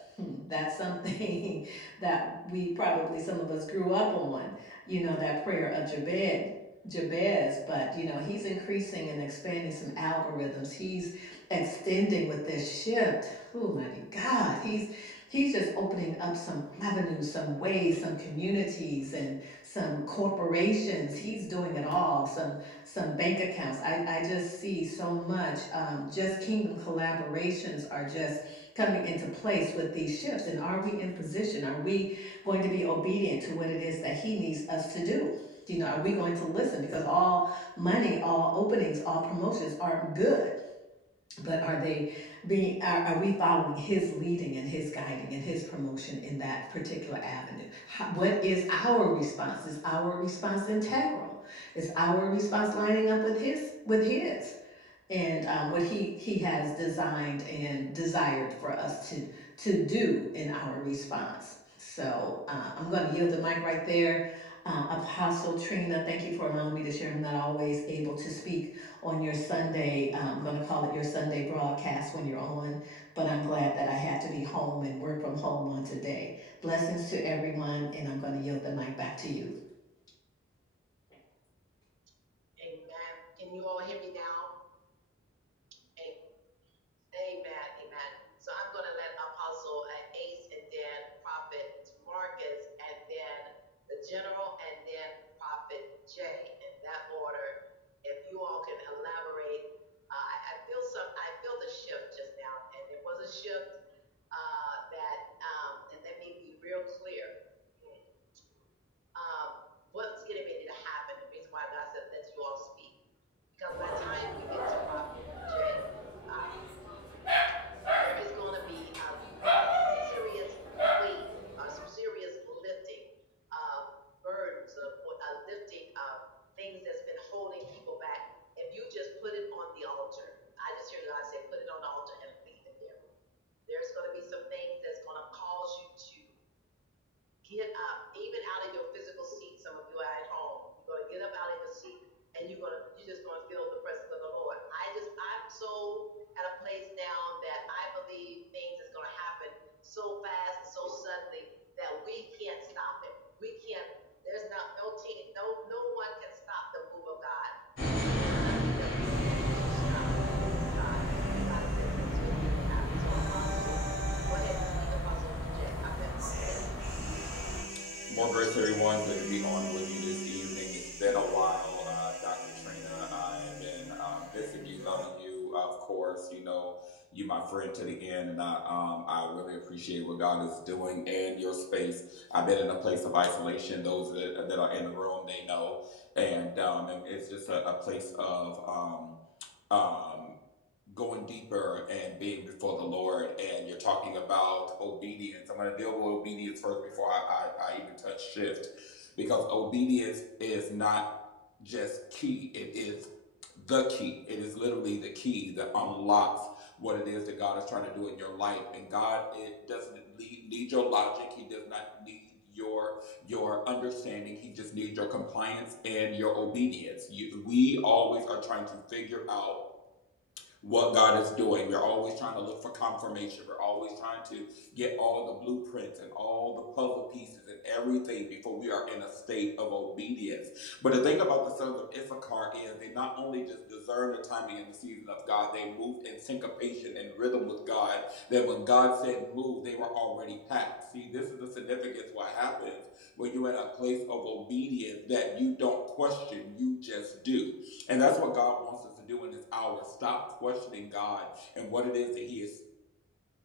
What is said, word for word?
Hmm, That's something that we probably some of us grew up on, you know, that prayer of Jabez. Jabez, but you know, he's increasing and expanding some algorithms. He's extending with this shift. Oh my God, he's he's just opening up some avenues, some ways, some communities, and some corporations. He's doing it all. Some some bank accounts. I I just see so much. Um, just kingdom collaborations are just coming into place with these shifts. And are we in position? Are we going to be obedient to what it is that he needs us to do? You know, are we going to listen? Because all money, all openings, all promotions are good. But are they being, are, are we following his leading and his guiding and his promotion in that particular avenue? How, what is our response? Is our response integral? Is our response lining up with his, with his? And um, what he, he has designed and desired for us to, to do in our response. So uh, I'm going to yield the mic right there. Uh, Apostle Trina, thank you for allowing me to share. I'm not always able to speak on your Sunday, um, I'm going to call it your Sunday broadcast when you're on, but I'm glad that I had to be home and work from home on today. Blessings to everyone, and I'm going to yield the mic back to you. Amen. Can you all hear me now? Amen. Amen. So I'm going to let Apostle uh, Ace and then Prophet Marcus and then the General and then Prophet Jay in that order. If you all can elaborate, uh, I, I feel some. I feel the shift just now, and it was a shift uh, that, um, and let me be real clear. Um, what's getting ready to happen? The reason why God said let you all speak, because by the time we get to Prophet Jay, uh, there is going to be a serious weight, uh, some serious lifting of burdens, of uh, lifting of things that's been holding people back. If you just put it on the altar, I just hear God say, put it on the altar and leave it there. There's going to be some things that's going to cause you to get up, even out of your physical seat. Some of you are at home. You're going to get up out of your seat, and you're going to, you're just going to feel the presence of the Lord. I just, I'm so at a place now that I believe things is going to happen so fast and so suddenly that we can't stop it. We can't. There's not no team, no no one can stop the move of God. More grace, everyone. Good to be on with you this evening. It's been a while, uh, Doctor Trina. I've been um, missing you, loving you. Of course, you know, you my friend to the end, and I, um, I really appreciate what God is doing in your space. I've been in a place of isolation. Those that, that are in the room, they know, and, um, and it's just a, a place of um, um, going deeper and being before the Lord. And you're talking about obedience. I'm going to deal with obedience first before I, I, I even touch shift, because obedience is not just key; it is the key. It is literally the key that unlocks what it is that God is trying to do in your life. And God, it doesn't need, need your logic. He does not need your your understanding. He just needs your compliance and your obedience. You, we always are trying to figure out what God is doing. We're always trying to look for confirmation. We're always trying to get all the blueprints and all the puzzle pieces and everything before we are in a state of obedience. But the thing about the sons of Issachar is they not only just discern the timing and the season of God, they moved in syncopation and rhythm with God, that when God said move, they were already packed. See, this is the significance of what happens when you're in a place of obedience, that you don't question, you just do. And that's what God wants us to do in this hour. Stop questioning God and what it is that He is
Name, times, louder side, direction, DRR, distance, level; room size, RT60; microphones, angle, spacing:
voice 1, 0.2-6.5 6.8-40.5 41.4-61.5 61.8-79.5, right 1 dB, 20° left, -4 dB, 0.6 m, -31 dB
voice 2, 82.6-84.5 86.0-86.1 87.1-88.1 88.4-91.7 92.0-93.5 93.9-95.1 95.4-95.8 96.1-97.5 98.0-99.6 100.1-103.6 104.3-107.3 107.8-108.0 109.1-109.5 109.9-112.9 113.6-115.2 115.5-115.8 116.3-116.5 118.0-119.2 119.5-120.5 121.0-121.3 121.6-123.0 123.5-123.8 124.2-126.2 126.6-128.2 128.6-130.3 130.6-132.5 132.8-132.9 133.7-136.2 137.4-140.6 140.9-142.0 142.3-146.0 146.3-149.5 149.8-151.5 151.8-153.1 153.4-153.8 154.2-157.5 158.0-160.1 160.4-161.0 161.3-163.8 164.3-166.6, right 1 dB, 70° right, 2 dB, 0.4 m, -40 dB
Dog, 113.7-121.8, equal, 25° right, 0.9 m, -33 dB
sound 1, 157.8-167.6, equal, 85° left, 0.8 m, -32 dB
sound 2, 159.0-175.0, right 1 dB, 50° right, 0.8 m, -41 dB
voice 3, 168.1-176.7 177.1-189.2 189.7-190.3 190.9-201.0 201.6-203.0 203.6-206.3 206.6-212.2 212.5-219.5 220.6-252.6, left 4 dB, 70° left, 4 dB, 0.3 m, -32 dB
2.4 x 2.0 x 2.7 m, 0.94 s
head